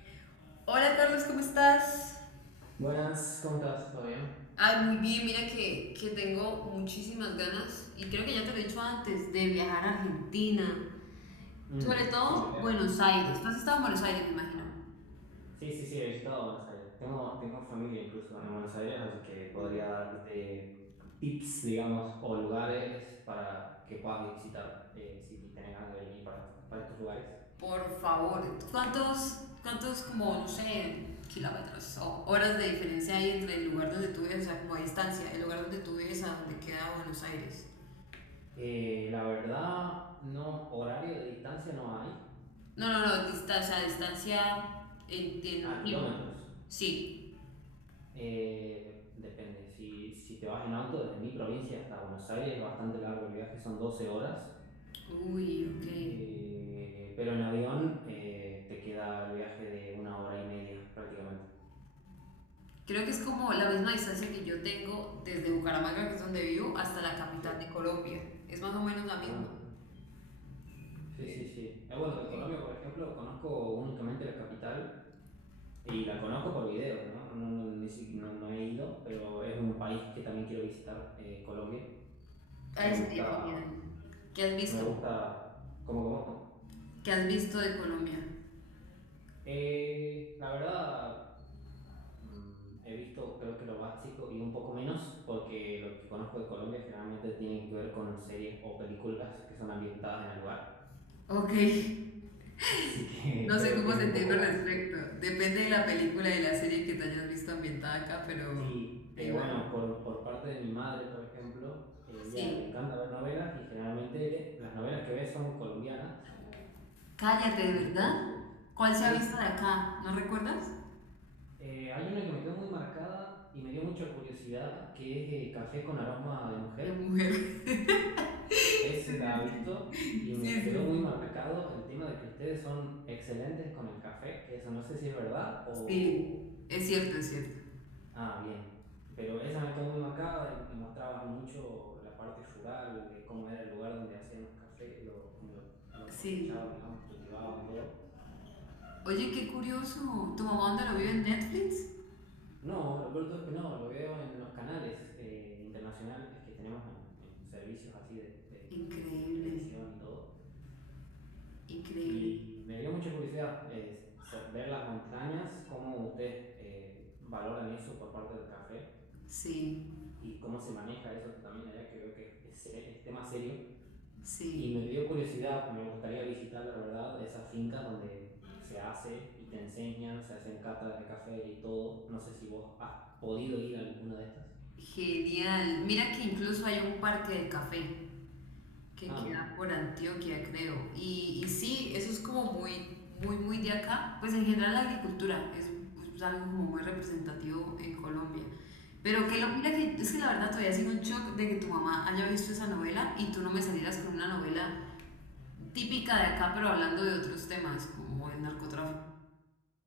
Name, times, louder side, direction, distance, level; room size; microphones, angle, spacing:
voice 1, 0.0-2.7 4.6-15.6 19.5-19.7 27.6-38.4 42.8-44.7 45.0-46.0 46.7-47.5 54.9-56.3 56.6-56.9 62.2-62.3 62.9-69.6 70.5-71.4 75.9-76.0 82.6-84.9 85.8-85.9 86.7-88.3 88.8-88.9 91.7-92.1 101.1-101.9 102.3-103.1 103.4-108.7 109.2-109.5 112.1-112.6 116.3-116.7 117.2-118.2 118.8-120.8 126.8-129.6 129.9-131.1 135.9-136.3 136.7-138.0 145.5-145.6 145.9-146.6 147.1-147.8 148.1-151.9 152.5-152.6 158.7-159.7 160.7-161.0 161.4-162.3 164.2-164.4 169.2-170.4 174.2-174.7 178.4-178.8 179.4-179.6 184.6-188.3 188.7-205.0 205.4-208.9, left 3 dB, 75° left, 0.4 m, -34 dB
voice 2, 2.8-4.3 11.7-12.0 12.3-12.6 13.2-13.3 14.3-14.7 15.6-20.7 21.0-27.3 38.6-42.2 45.6-46.5 48.1-54.5 56.0-61.4 67.4-67.6 69.2-69.7 71.1-74.9 75.8-81.8 82.8-83.6 84.7-85.4 85.9-86.4 89.4-91.2 92.2-100.6 101.8-101.9 102.7-104.8 108.6-111.8 112.1-116.3 117.7-118.4 119.1-119.2 121.6-126.9 128.8-129.8 130.2-136.3 138.1-138.6 139.2-145.7 145.9-147.9 149.0-149.5 151.0-151.3 152.6-158.7 159.1-160.2 162.0-164.0 164.2-168.8 170.2-173.6 174.5-178.3 178.6-183.0 183.2-184.3 189.0-189.4 199.3-199.5, right 1 dB, 40° right, 0.3 m, -40 dB
3.0 x 2.5 x 2.4 m
head